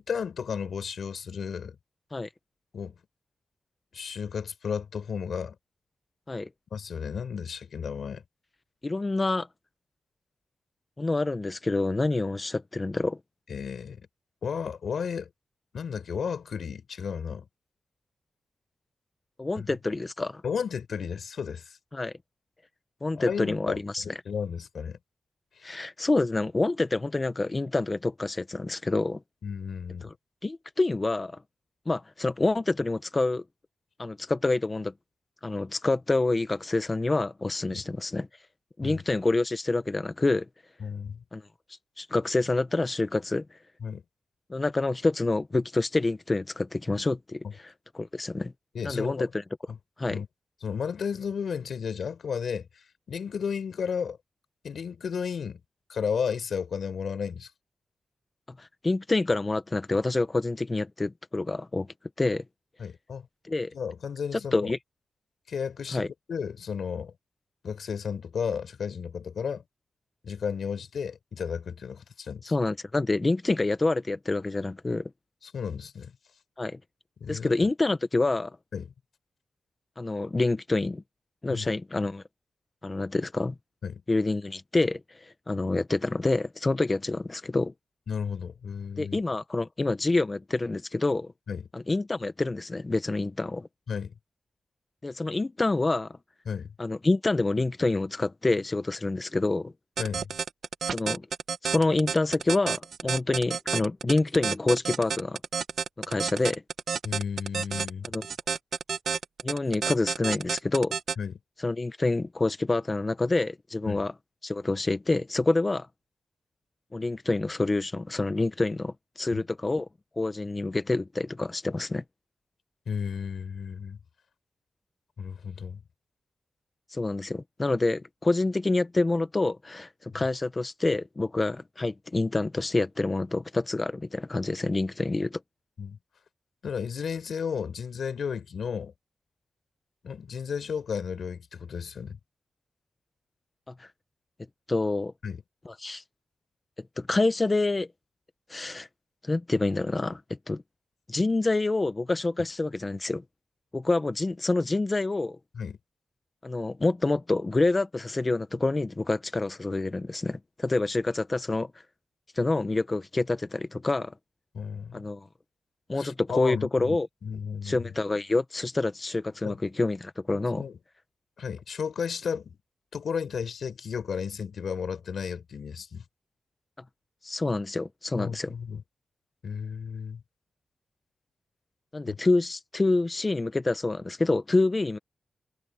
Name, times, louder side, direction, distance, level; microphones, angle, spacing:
voice 1, 0.0-1.8 2.7-2.9 3.9-5.6 6.7-8.2 13.5-14.1 14.4-15.3 15.7-17.5 19.6-19.7 20.4-21.8 23.2-25.0 25.6-25.8 29.4-30.1 37.7-37.8 38.8-39.0 40.8-41.2 43.8-44.0 47.4-47.5 48.7-49.2 49.7-49.8 50.1-50.3 50.6-54.2 54.6-55.6 55.9-57.5 62.8-63.3 63.7-64.7 65.5-67.1 67.6-69.6 70.2-72.5 75.4-76.1 77.2-77.7 78.7-78.9 81.5-81.7 83.8-84.0 88.1-89.2 91.5-91.7 93.9-94.1 96.5-96.7 100.0-100.3 107.0-108.1 111.2-111.3 113.9-114.0 119.3-119.4 122.9-124.0 125.2-125.8 130.1-130.3 135.8-136.0 136.6-138.9 140.0-142.2 145.2-145.4 155.5-155.8 164.5-165.1 166.0-167.9 169.4-169.6 170.6-170.7 171.4-172.6 172.9-176.0 178.2-178.8 179.4-180.2 182.1-182.2, left 6 dB, 90° left, 4.2 m, -33 dB
voice 2, 8.8-9.5 11.0-13.2 19.4-20.4 21.9-22.1 23.0-24.2 25.6-29.2 30.0-30.1 30.4-31.4 31.9-33.4 34.0-34.9 35.4-38.3 38.8-40.5 41.3-41.4 42.0-43.6 44.5-47.4 47.9-48.5 48.8-49.3 50.0-50.2 58.6-61.9 62.2-62.4 63.5-63.7 64.3-64.8 65.9-66.1 72.4-75.0 76.6-76.8 77.3-78.6 80.0-81.0 81.4-82.2 82.8-83.5 84.1-87.7 89.0-91.3 91.7-93.7 95.0-96.1 96.8-99.7 100.9-101.3 101.7-105.4 106.1-106.6 108.1-108.2 109.4-110.9 111.6-114.1 114.4-115.9 116.9-119.9 120.2-122.0 126.9-135.4 143.8-143.9 144.7-145.1 145.7-146.0 147.0-147.9 148.5-148.9 149.2-150.2 150.5-150.6 151.1-153.2 153.7-155.4 156.4-161.7 162.3-164.1 164.9-165.3 165.9-167.1 167.6-170.6 177.2-178.5 181.9-185.0, left 2 dB, 25° left, 0.6 m, -27 dB
sound 1, 100.0-111.1, right 6 dB, 90° right, 1.0 m, -30 dB
wide cardioid pair, 165°, 0 cm